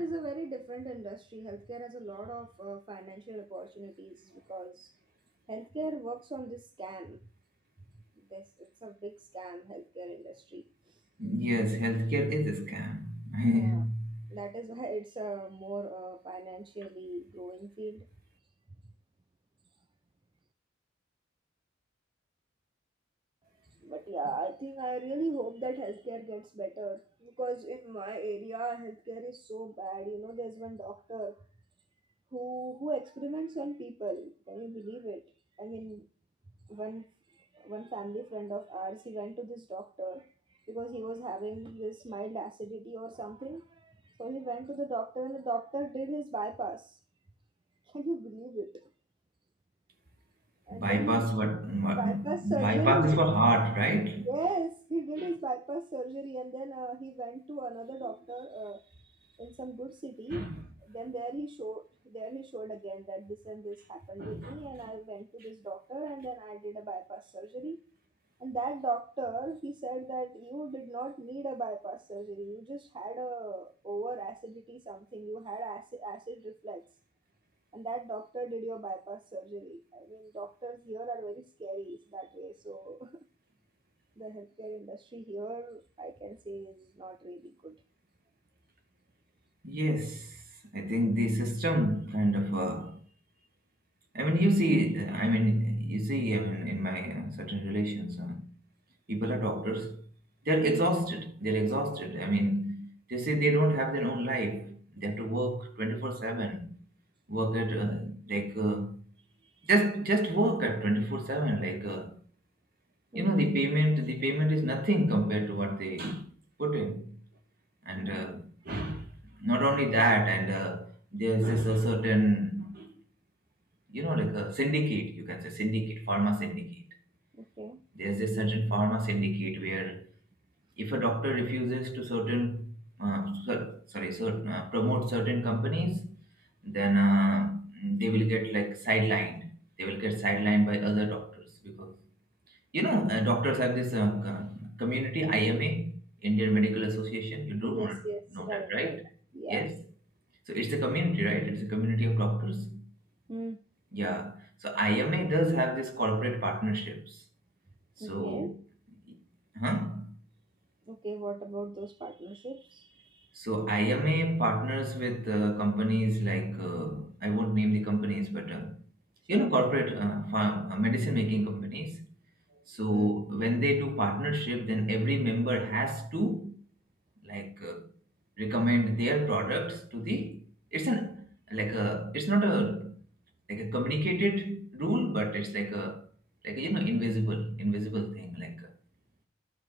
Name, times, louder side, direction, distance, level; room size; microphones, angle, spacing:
voice 1, 0.0-4.9 5.5-7.2 8.3-11.0 13.6-13.8 14.3-18.1 23.8-31.4 32.3-35.2 35.6-36.1 36.7-37.1 37.3-47.0 47.9-48.9 50.7-51.3 51.9-53.2 54.2-59.1 59.4-60.4 60.9-67.8 68.4-76.8 77.7-83.1 84.2-87.8 100.6-100.8 109.4-109.7 113.1-113.5 117.9-118.4 127.4-127.8 147.6-149.0 149.3-149.7 153.3-153.6 158.0-158.5 160.9-163.4 169.2-169.5 172.9-173.1, right 2 dB, 25° right, 0.5 m, -38 dB
voice 2, 11.2-14.2 50.7-54.3 60.3-60.6 64.2-64.6 89.6-90.4 90.7-93.0 94.1-98.5 99.1-100.0 100.5-106.8 107.3-109.0 109.7-112.2 113.1-116.3 116.6-117.2 117.8-119.1 119.4-122.9 123.9-126.9 127.9-130.1 130.8-132.7 133.0-136.2 136.6-139.5 139.8-141.9 142.7-145.9 146.2-147.9 148.3-149.0 149.5-149.8 150.5-152.8 153.9-157.2 158.0-158.5 159.1-159.2 159.5-160.1 163.3-168.8 169.3-172.1 172.7-176.6 177.2-177.9 178.4-180.4 180.7-183.0 183.5-186.1 186.4-188.7, right 1 dB, 50° right, 2.5 m, -29 dB
12.0 x 4.7 x 7.7 m
head